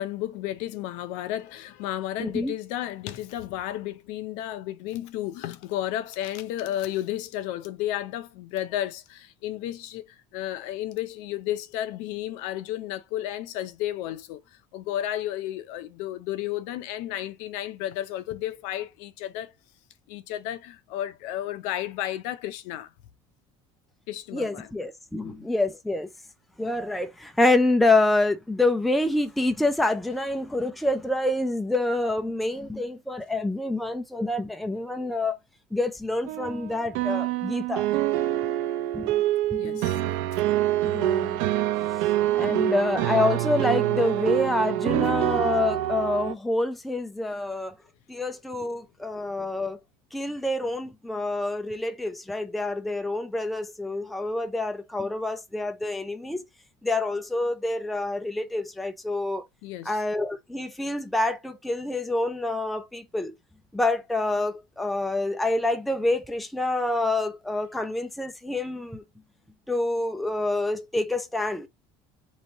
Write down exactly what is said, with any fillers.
one book that is Mahabharat. Mahabharat. It is the it is the war between the between two Gauravs and uh, Yudhishthir. Also, they are the brothers in which uh, in which Yudhishthir, Bhim, Arjun, Nakul, and Sachdev also. Gora, Duryodhan, and ninety-nine brothers also. They fight each other, each other, or or guided by the Krishna, Krishna Yes, Bhagwan. yes, yes, yes. You are right. And uh, the way he teaches Arjuna in Kurukshetra is the main thing for everyone, so that everyone uh, gets learned from that uh, Gita. Yes. And uh, I also like the way Arjuna uh, holds his uh, tears to uh, kill their own uh, relatives, right? They are their own brothers, so however they are Kauravas, they are the enemies, they are also their uh, relatives, right? So Yes. uh, he feels bad to kill his own uh, people, but uh, uh, I like the way Krishna uh, convinces him to uh, take a stand.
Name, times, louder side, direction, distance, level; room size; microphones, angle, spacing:
voice 1, 0.0-14.4 14.7-19.5 20.1-22.9 24.1-24.7 25.2-25.5 39.6-40.0 42.4-42.7 59.6-60.0, left 13 dB, 70° left, 0.6 m, -33 dB
voice 2, 2.2-2.5 24.3-26.1 26.6-35.4 35.7-37.9 38.9-39.2 39.5-39.9 40.8-41.4 42.3-47.7 48.1-49.8 50.1-56.5 56.8-59.4 59.9-63.3 63.7-69.0 69.7-71.7, left 2 dB, ahead, 0.4 m, -27 dB
sound 1, 36.3-46.3, right 13 dB, 85° right, 0.5 m, -26 dB
3.1 x 2.6 x 3.9 m
cardioid pair, 160°, 13 cm